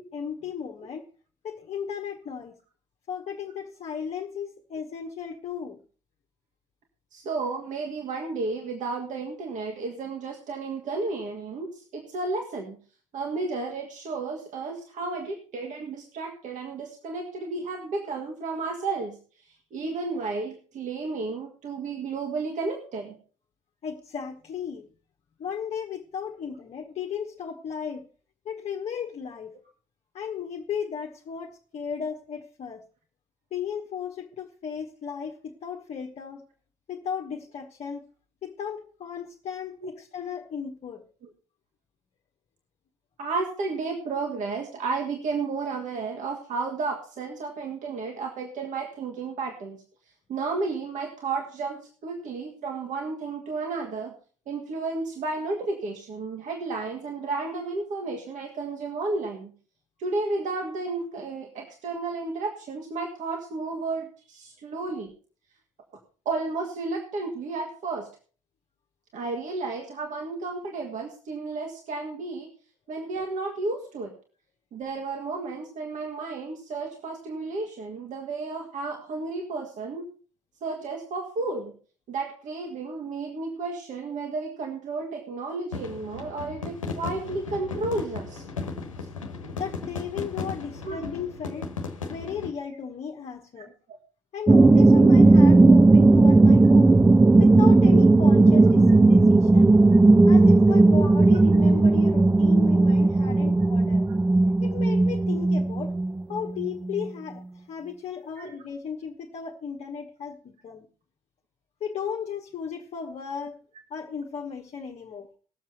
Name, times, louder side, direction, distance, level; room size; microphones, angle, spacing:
voice 1, 0.1-1.1 1.4-2.6 3.1-5.8 23.8-24.9 25.4-28.1 28.4-29.6 30.1-32.8 33.5-36.4 36.9-38.0 38.4-41.0 89.6-91.7 92.1-93.7 94.3-97.0 97.4-99.8 100.3-104.1 104.6-105.9 106.3-110.9 111.8-113.5 113.9-115.3, left 7 dB, 45° left, 1.3 m, -35 dB
voice 2, 7.1-12.8 13.1-19.2 19.7-23.2 39.8-39.9 43.2-49.8 50.3-54.1 54.5-59.5 60.0-65.1 66.3-68.1 69.1-72.5 72.9-74.1 74.7-80.1 80.6-81.7 82.1-88.4 90.8-91.1 93.9-94.0 99.6-99.7 108.4-108.5, right 3 dB, 50° right, 2.2 m, -32 dB
sound 1, 85.7-92.5, left 4 dB, 80° left, 1.1 m, -36 dB
sound 2, 94.5-107.0, right 2 dB, 10° right, 0.5 m, -16 dB
19.5 x 7.4 x 4.2 m
figure-of-eight pair, 50°, 16 cm